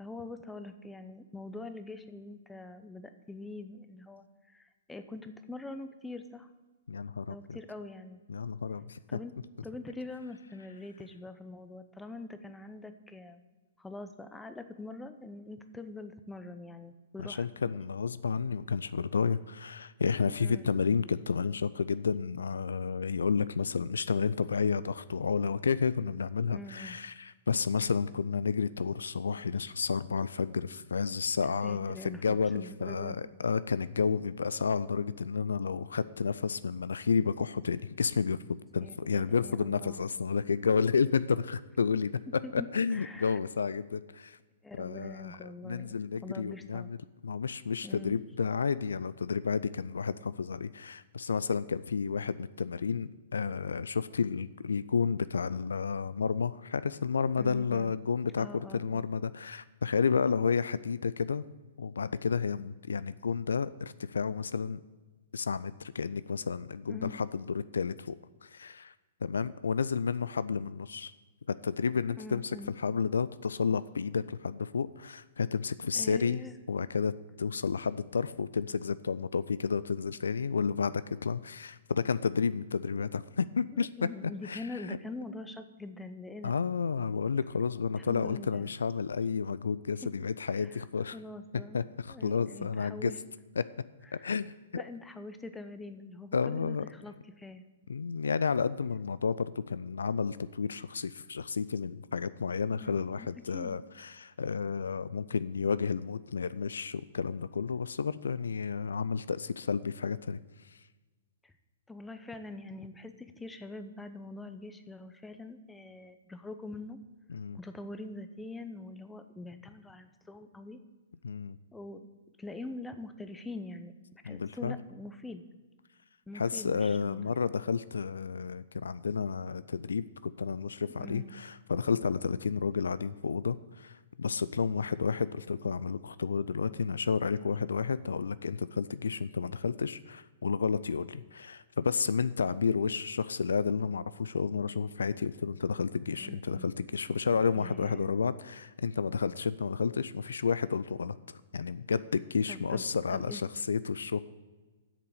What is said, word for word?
هو بص هقولك يعني موضوع الجيش اللي انت بدأت بيه اللي هو إيه، كنتوا بتتمرنوا كتير صح؟ يا نهار لو كتير ابيض. قوي يعني. يا نهار ابيض. طب انت طب انت ليه بقى ما استمريتش بقى في الموضوع طالما انت كان عندك آه، خلاص بقى عقلك اتمرن ان انت تفضل تتمرن يعني عشان وتروح. كان غصب عني وكانش برضايا. يعني احنا في في امم. التمارين كانت تمارين شاقة جدا، آه، يقول لك مثلا مش تمارين طبيعية، ضغط وعقلة وكده كده كنا بنعملها. امم. بس مثلا كنا نجري الطابور الصباحي، نصحى الساعة أربعة الفجر في عز يا الساعة ساتر في يا رب مش الجبل. ف للدرجة دي. آه، كان الجو بيبقى ساقع لدرجة إن أنا لو خدت نفس من مناخيري بكحه تاني، جسمي بيرفض يا التنف- يعني بيرفض ساتر النفس اه. أصلا. لك الجو اللي اللي أنت دخلته لي ده. الجو ساقع جدا. يا ربنا يعينكم والله. فننزل موضوع نجري الجيش صعب. وبنعمل، ما هو مش مش امم. تدريب ده عادي يعني. لو تدريب عادي كان الواحد حافظ عليه. بس مثلا كان في واحد من التمارين، آه شفتي ال- الجون بتاع المرمى، حارس المرمى ده، امم. الجون بتاع اه كرة اه اه. المرمى ده. تخيلي بقى لو هي حديدة كده، وبعد كده هي مت- يعني الجون ده ارتفاعه مثلا تسعة متر، كأنك مثلا الجون ده لحد الدور التالت فوق. تمام، ونزل منه حبل من النص. فالتدريب ان انت تمسك في امم. الحبل ده وتتسلق بايدك لحد فوق، كده تمسك في الساري ايه. وبعد كده توصل لحد الطرف وتمسك زي بتوع المطافي كده وتنزل تاني واللي بعدك يطلع. فده كان تدريب من التدريبات. دي كان ده كان موضوع شاق جدا ده ايه ده. اه بقول لك خلاص بقى، انا طالع الحمد قلت انا لله. مش هعمل اي مجهود جسدي بقيت حياتي خلاص. خلاص بقى. أي- خلاص انت انا حوشت. عجزت. لا انت حوشت تمارين اللي هو فكرت اه. نفسك خلاص كفاية. مم، يعني على قد ما الموضوع برضو كان عمل تطوير شخصي في شخصيتي من حاجات معينة، خلى امم الواحد اكيد. آه، ممكن يواجه الموت ما يرمش والكلام ده كله. بس برضو يعني آه، عمل تأثير سلبي في حاجات تانية. طب والله فعلا يعني بحس كتير شباب بعد موضوع الجيش اللي هو فعلا آه بيخرجوا منه مم، متطورين ذاتيا واللي هو بيعتمدوا على نفسهم قوي. مم، وتلاقيهم لا مختلفين يعني بحسه بالفعل. لا مفيد. حاسس مفيد مش آه، مرة مضر. دخلت، آه، كان عندنا تدريب كنت أنا المشرف عليه. امم. فدخلت على ثلاثين راجل قاعدين في أوضة، بصيت لهم واحد واحد، قلت لكم هعمل لكم اختبار دلوقتي، انا هشاور عليكم واحد واحد، هقول لك انت دخلت الجيش وانت ما دخلتش، والغلط يقول لي. فبس من تعبير وش الشخص اللي قاعد اللي انا ما اعرفوش اول مره اشوفه في حياتي، قلت له انت دخلت الجيش، انت امم. دخلت الجيش. فبشاور عليهم واحد واحد ياه. ورا بعض، انت ما دخلتش، انت ما دخلتش، مفيش واحد قلته غلط. يعني بجد الجيش طب طب مؤثر طب على إز... شخصيته الشغل.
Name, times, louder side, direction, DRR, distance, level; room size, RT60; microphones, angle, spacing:
voice 1, 0.0-6.5 7.3-8.2 9.1-9.3 9.6-13.4 13.8-17.5 20.4-21.0 26.5-27.0 31.6-32.2 32.5-33.2 38.8-40.0 42.4-43.4 44.6-45.9 46.2-46.9 47.8-48.2 57.4-57.9 58.4-59.0 66.9-67.2 72.2-72.7 75.9-76.5 83.7-86.6 87.9-88.7 90.5-90.8 91.1-91.8 92.1-93.2 94.1-94.3 94.7-97.6 102.8-103.3 103.5-103.8 111.4-111.5 111.9-117.0 117.5-120.8 121.7-122.1 122.4-125.4 126.3-127.3 131.0-131.3 146.2-146.7 147.3-148.1 152.5-153.4, left 2 dB, 5° left, 8 dB, 0.7 m, -44 dB
voice 2, 6.9-7.6 8.3-9.2 17.2-42.2 42.5-44.4 44.7-47.0 47.2-61.4 61.8-64.8 65.3-68.2 68.4-68.9 69.2-71.1 71.5-76.4 76.7-84.1 84.4-84.6 84.9-85.0 86.4-91.2 91.7-93.1 93.6-93.7 94.2-94.8 96.3-96.8 97.9-110.4 117.3-117.6 121.2-121.6 124.2-124.8 126.3-154.2, left 5 dB, 75° left, 16 dB, 0.3 m, -31 dB
8.1 x 6.9 x 8.4 m, 1.3 s
figure-of-eight pair, 115°, 0 cm